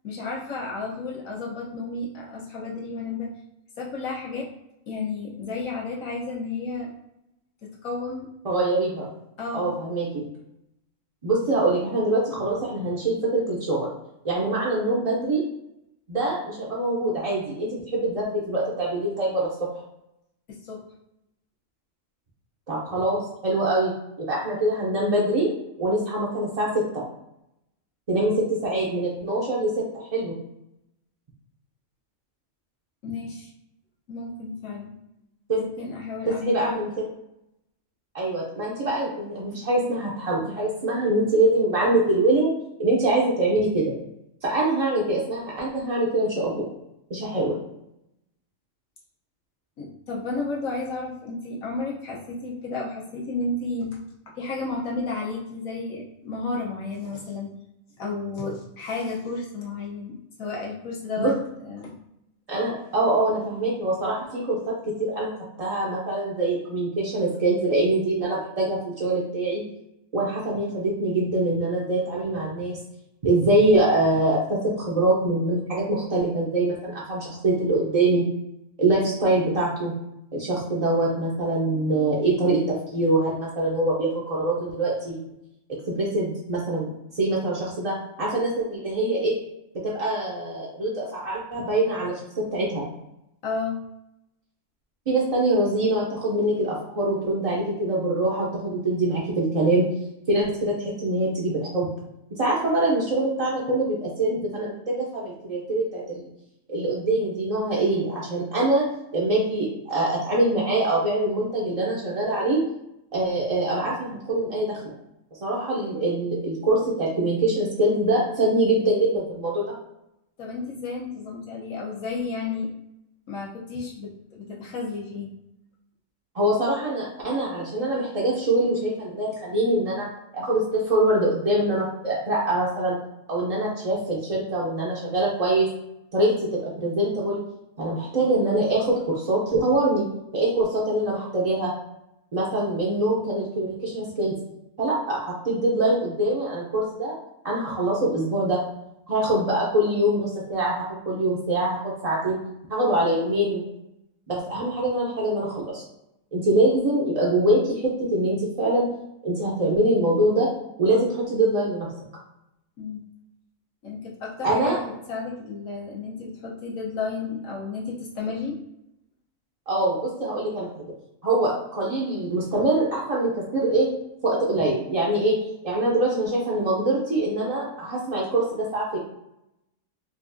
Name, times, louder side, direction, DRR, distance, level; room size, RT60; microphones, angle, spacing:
voice 1, 0.0-3.3 3.8-4.5 4.9-6.9 7.6-8.3 9.4-9.8 20.5-20.8 33.0-33.5 34.1-35.0 35.6-36.8 49.8-54.0 54.4-57.5 58.0-61.3 61.6-61.9 93.4-93.8 120.4-122.7 123.3-125.3 162.8-163.0 163.8-168.6, left 3 dB, 85° left, -3 dB, 1.3 m, -32 dB
voice 2, 8.4-9.1 9.5-10.3 11.2-13.9 14.2-15.4 16.1-19.5 22.7-23.9 24.2-25.5 25.8-27.0 28.1-30.3 35.5-35.6 36.3-36.9 38.1-42.5 42.8-43.9 44.4-46.7 47.1-47.6 61.2-61.3 62.5-64.7 65.0-65.3 65.6-69.6 70.1-72.8 73.2-78.3 78.8-79.9 80.3-85.2 85.9-89.4 89.8-92.9 95.1-99.9 100.3-101.9 102.4-106.3 106.7-108.8 109.1-112.6 113.1-114.9 115.4-119.7 126.3-130.1 130.3-133.0 133.3-135.7 136.1-136.5 136.8-137.4 137.8-140.1 140.3-141.7 142.3-144.4 144.8-147.2 147.4-148.6 149.1-152.4 152.7-153.6 154.3-155.8 156.3-158.9 159.2-160.5 160.8-161.9 164.4-164.8 169.7-170.7 171.2-173.9 174.2-175.3 175.6-179.0, right 2 dB, 45° right, -5 dB, 0.5 m, -24 dB
3.9 x 2.3 x 2.5 m, 0.84 s
omnidirectional pair, 1.4 m